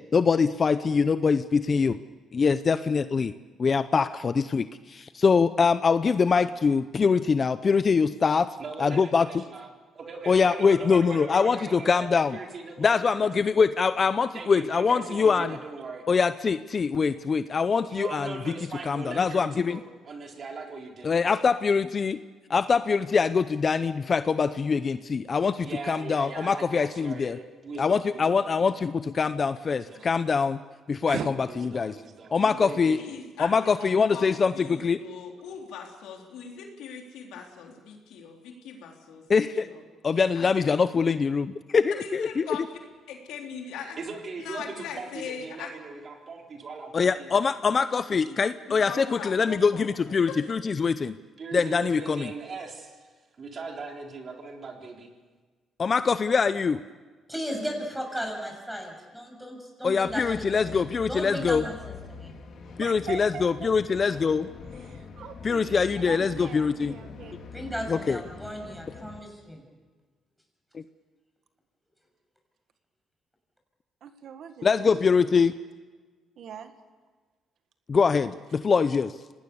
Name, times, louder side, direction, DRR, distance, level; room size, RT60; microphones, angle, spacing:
voice 1, 0.1-2.0 2.3-3.3 3.6-8.5 8.8-9.3 10.3-12.4 12.8-15.6 16.1-18.4 18.9-19.8 21.0-22.2 22.5-27.4 27.8-30.6 30.9-31.2 31.6-31.9 32.3-33.0 33.4-34.5 34.8-35.0 39.3-39.7 40.0-42.5 46.9-51.2 51.5-52.3 55.8-56.8 59.8-61.6 62.8-64.5 65.4-66.9 67.9-68.2 70.7-70.8 74.6-75.5 77.9-79.1, left 5 dB, 40° left, 13 dB, 0.6 m, -23 dB
voice 2, 8.6-13.3 14.3-16.1 17.9-21.6 25.6-28.9 29.7-30.1 31.4-33.1 44.0-47.4 51.4-53.1 53.4-55.1, right 4 dB, 50° right, 2 dB, 4.0 m, -40 dB
voice 3, 31.6-31.9 62.8-63.7 64.8-67.4 74.0-74.9 75.4-75.5 76.4-76.7, right 7 dB, 70° right, 8 dB, 1.7 m, -40 dB
voice 4, 32.8-39.8 40.2-40.7 42.0-42.6 43.1-44.0 44.4-45.7 48.7-50.4, left 6 dB, 90° left, 1 dB, 3.7 m, -40 dB
voice 5, 57.3-62.3 67.5-69.6, equal, 5° right, 2 dB, 6.8 m, -35 dB
sound 1, 60.1-69.2, left 5 dB, 65° left, 3.6 m, -44 dB
26.5 x 19.0 x 7.0 m, 1.4 s
cardioid pair, 90°, 0 cm